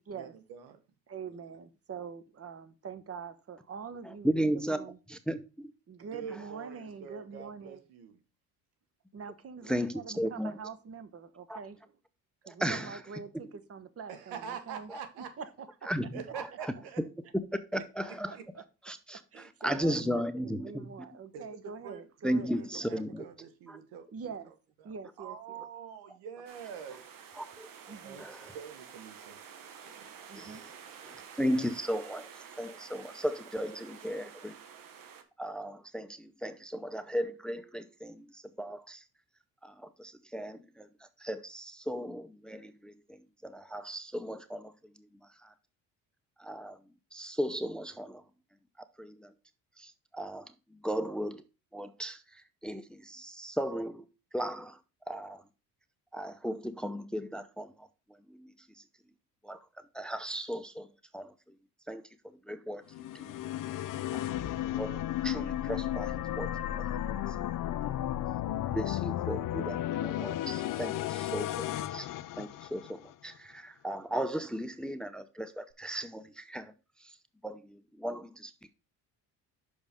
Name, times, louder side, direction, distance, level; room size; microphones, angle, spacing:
voice 1, 0.1-0.8 6.0-8.2 14.1-15.3 16.1-17.0 18.3-18.4 21.3-24.5 24.8-27.0 28.0-28.2 28.5-29.4 29.9-30.1, right 7 dB, 85° right, 1.5 m, -45 dB
voice 2, 1.1-5.0 5.9-7.8 9.1-11.9 12.4-14.9 15.4-15.5 15.8-15.9 17.8-17.9 18.3-18.6 19.3-22.6 24.1-24.5 24.8-25.4 27.9-28.3 30.3-30.7, right 6 dB, 40° right, 1.2 m, -44 dB
voice 3, 4.0-5.7 9.7-10.6 11.5-11.6 12.4-13.0 15.9-16.1 16.3-16.4 17.0-17.1 17.3-17.4 17.7-18.3 18.9-20.9 22.2-23.2 23.7-23.8 27.4-27.7 28.2-28.5 30.4-30.7 31.0-34.6 35.4-39.0 39.6-44.9 45.2-45.5 46.4-46.8 47.1-48.2 49.0-49.3 49.8-51.4 51.7-54.1 54.3-54.8 55.1-55.4 56.1-57.9 58.3-58.8 59.4-59.6 59.9-60.9 61.1-61.3 61.9-62.8 63.1-63.4 64.1-67.0 67.3-67.4 68.7-72.1 72.4-76.7 77.0-77.2 77.4-78.5, equal, ahead, 0.7 m, -36 dB
sound 1, 26.5-35.2, right 7 dB, 60° right, 1.4 m, -50 dB
sound 2, 62.9-73.1, left 12 dB, 55° left, 0.7 m, -34 dB
6.2 x 5.2 x 5.2 m
supercardioid pair, 80°, 38 cm